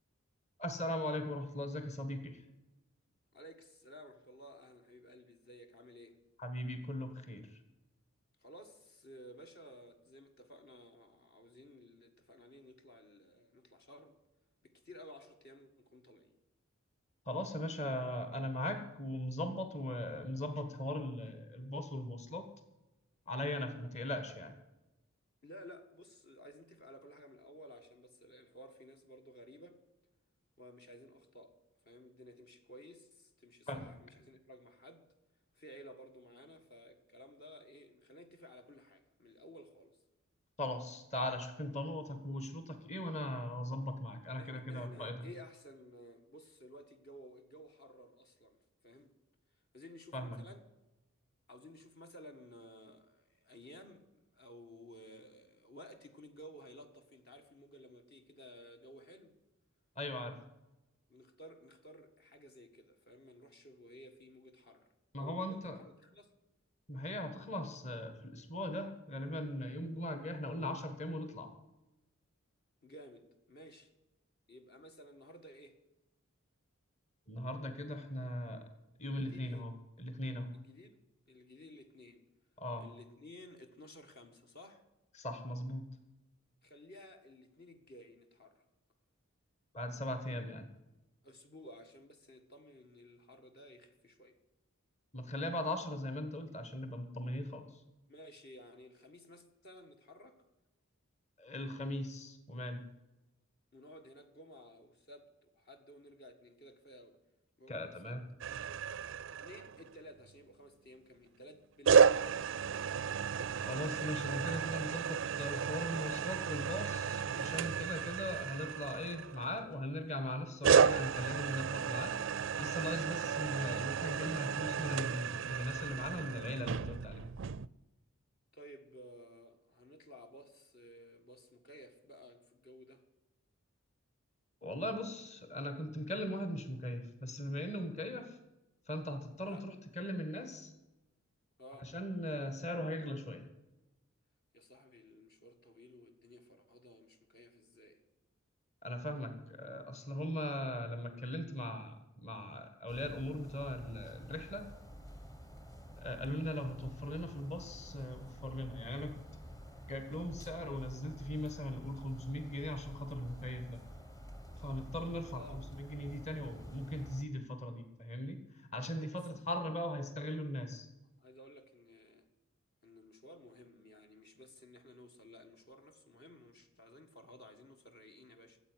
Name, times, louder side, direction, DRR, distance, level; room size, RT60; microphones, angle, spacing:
voice 1, 0.6-2.4 6.4-7.6 17.2-22.5 23.3-24.5 33.7-33.9 40.6-45.2 50.1-50.4 59.9-60.4 65.1-65.8 66.9-71.5 77.3-78.7 79.0-79.7 80.0-80.6 82.6-82.8 85.1-85.8 89.7-90.7 95.1-97.8 101.4-102.8 107.7-108.2 113.6-122.1 122.6-127.2 134.6-138.4 138.9-140.7 141.8-143.5 148.8-154.7 156.0-159.2 159.9-163.8 164.6-170.9, left 1 dB, 35° left, 7 dB, 1.6 m, -39 dB
voice 2, 3.3-6.2 8.4-14.2 14.6-16.4 25.4-29.8 30.6-31.5 31.8-35.1 35.5-40.0 44.4-48.6 48.8-49.1 49.7-50.6 51.5-59.3 61.1-64.9 65.2-66.3 72.8-73.9 74.5-75.8 79.1-79.7 80.5-81.0 81.3-82.2 82.8-84.8 86.6-88.6 91.2-94.4 98.1-100.4 103.7-107.2 107.6-108.2 108.5-108.6 109.4-113.0 128.5-133.0 139.4-139.7 141.6-141.9 144.5-148.0 165.3-165.6 168.8-169.2 171.2-172.3 172.8-178.6, equal, 50° left, 5 dB, 1.6 m, -55 dB
sound 1, 108.4-109.9 111.9-119.7 120.6-127.7, right 6 dB, 60° right, 0.4 m, -32 dB
sound 2, 152.9-167.2, equal, 15° left, 1.1 m, -50 dB
14.0 x 8.4 x 9.7 m, 1.0 s
head